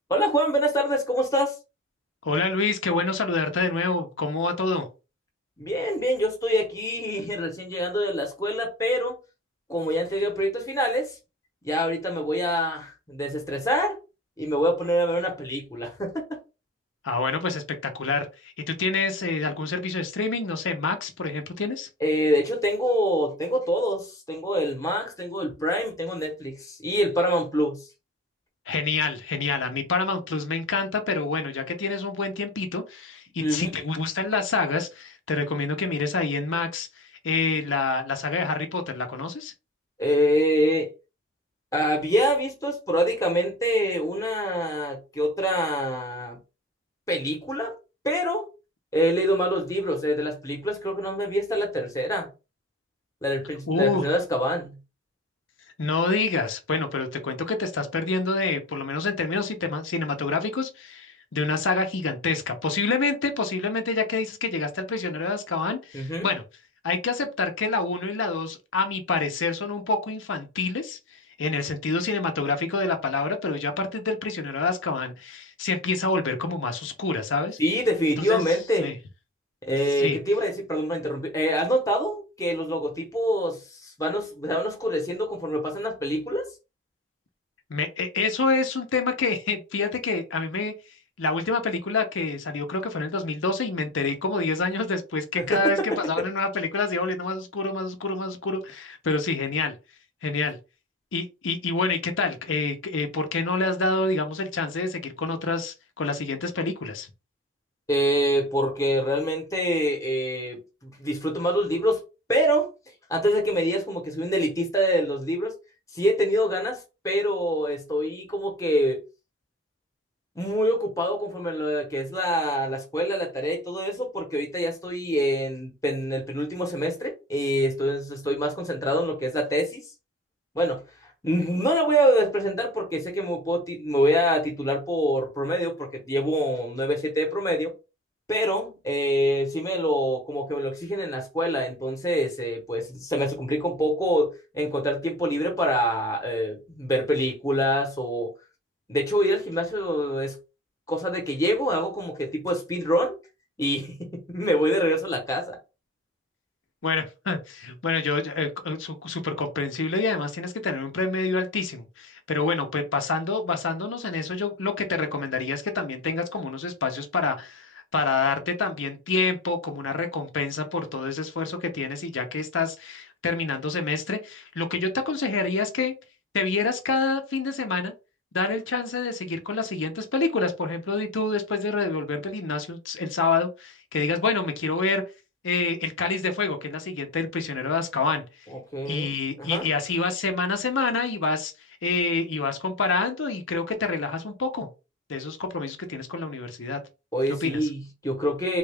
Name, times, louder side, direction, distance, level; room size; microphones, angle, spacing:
voice 1, 0.1-1.5 5.6-9.2 9.7-11.2 11.6-14.0 14.4-16.2 22.0-27.8 33.4-33.7 40.0-40.9 41.7-46.4 47.1-47.7 48.0-48.4 48.9-52.3 53.2-54.8 65.9-66.3 77.6-78.9 79.6-86.4 95.4-95.7 107.9-112.0 112.3-112.7 113.1-115.5 115.9-116.8 117.0-119.0 120.4-129.8 130.5-130.8 131.2-137.7 138.3-148.3 148.9-150.4 150.9-153.2 153.6-155.6 188.5-189.7 197.1-198.6, equal, 15° left, 0.9 m, -25 dB
voice 2, 2.2-4.9 17.0-21.9 28.7-36.9 37.2-39.5 53.7-54.0 55.8-66.4 66.8-71.0 71.4-77.6 78.3-78.4 78.8-79.0 80.0-80.2 87.7-90.7 91.2-99.7 100.2-100.6 101.1-107.1 156.8-175.9 176.3-177.9 178.3-185.0 185.4-188.2 188.8-191.5 191.8-194.7 195.1-196.8 197.4-197.7, left 4 dB, 90° left, 0.7 m, -27 dB
3.6 x 2.3 x 3.4 m
head